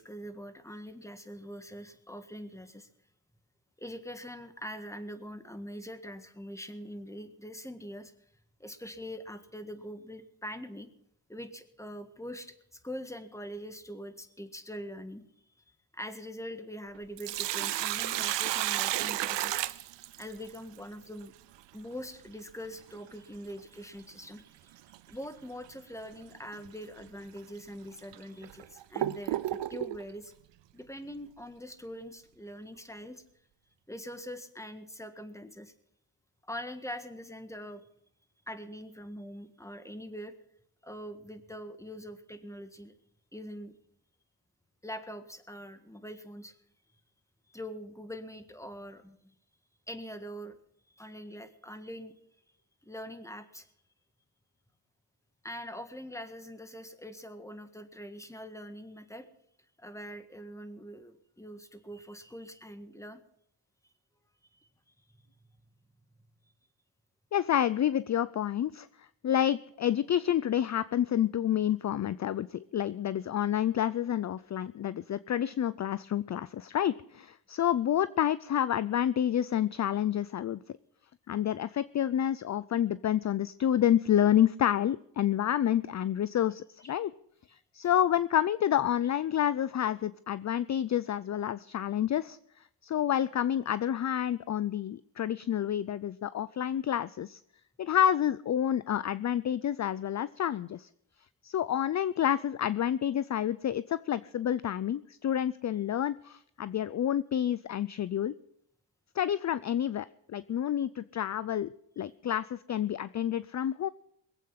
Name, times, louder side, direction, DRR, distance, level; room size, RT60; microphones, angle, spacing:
voice 1, 0.0-2.9 3.8-8.1 8.6-10.9 11.3-15.2 15.9-19.6 20.2-21.3 21.7-24.7 25.1-30.3 30.7-33.2 33.9-35.7 36.5-37.9 38.5-40.3 40.8-43.0 43.3-43.7 44.8-46.5 47.5-49.3 49.9-50.5 50.9-52.1 52.8-53.7 55.4-59.3 59.8-63.2 64.6-64.7 86.8-86.9, equal, 5° left, 9 dB, 1.7 m, -43 dB
Sink (filling or washing), 17.0-20.6 23.0-23.1 24.9-25.2 25.6-25.7 26.5-26.7 27.4-27.5 28.1-30.0, right 14 dB, 85° right, 0.6 m, -32 dB
voice 2, 67.3-80.8 81.3-87.1 87.5-92.4 92.8-97.4 97.8-100.9 101.4-108.3 109.2-111.7 112.0-113.9, left 10 dB, 40° left, 17 dB, 0.5 m, -29 dB
21.5 x 8.3 x 5.8 m, 0.74 s
cardioid pair, 65°, 42 cm